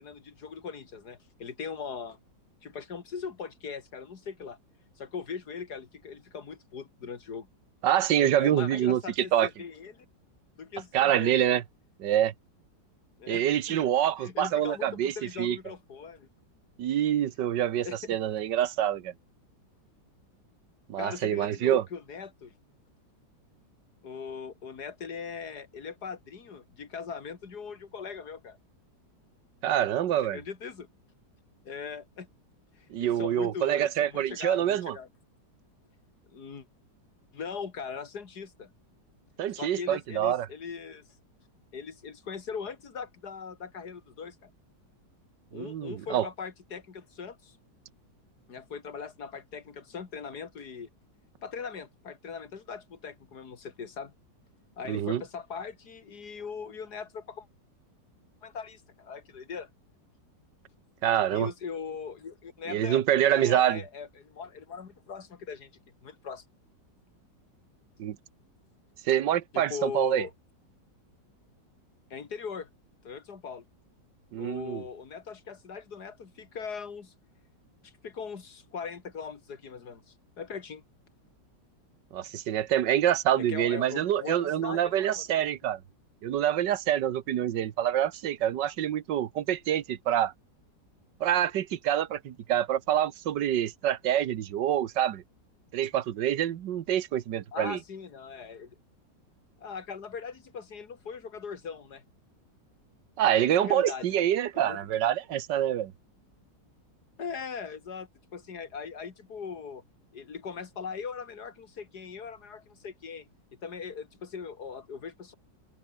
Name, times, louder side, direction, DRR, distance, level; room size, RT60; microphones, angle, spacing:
voice 1, 0.0-2.2 2.6-4.6 5.0-7.5 8.2-10.1 10.6-11.3 13.2-13.8 14.2-16.3 17.8-18.0 21.0-22.5 24.0-28.6 30.3-30.9 31.6-32.3 32.8-35.1 36.3-36.7 37.3-38.7 39.5-41.1 41.7-44.5 45.5-47.6 48.5-50.9 51.4-54.1 54.8-57.5 58.4-59.7 61.3-63.0 63.3-65.7 66.0-66.4 69.5-70.3 72.1-72.7 73.0-73.6 74.4-77.1 77.8-80.0 80.4-80.8 83.4-85.2 97.5-98.7 99.6-102.0 103.6-104.3 104.5-104.8 107.2-109.8 110.1-113.3 113.6-115.3, left 6 dB, 60° left, 2.7 m, -40 dB
voice 2, 7.8-9.5 10.9-11.6 12.0-12.3 13.3-15.6 16.8-19.1 20.9-21.8 29.6-30.4 32.9-35.0 39.4-40.5 45.5-46.3 54.9-55.2 61.0-61.5 62.7-63.8 68.0-68.2 69.1-70.2 74.3-74.8 82.1-85.8 86.2-90.3 91.2-95.2 95.7-97.8 103.2-105.9, right 11 dB, 75° right, 1.7 m, -26 dB
open air
omnidirectional pair, 1.9 m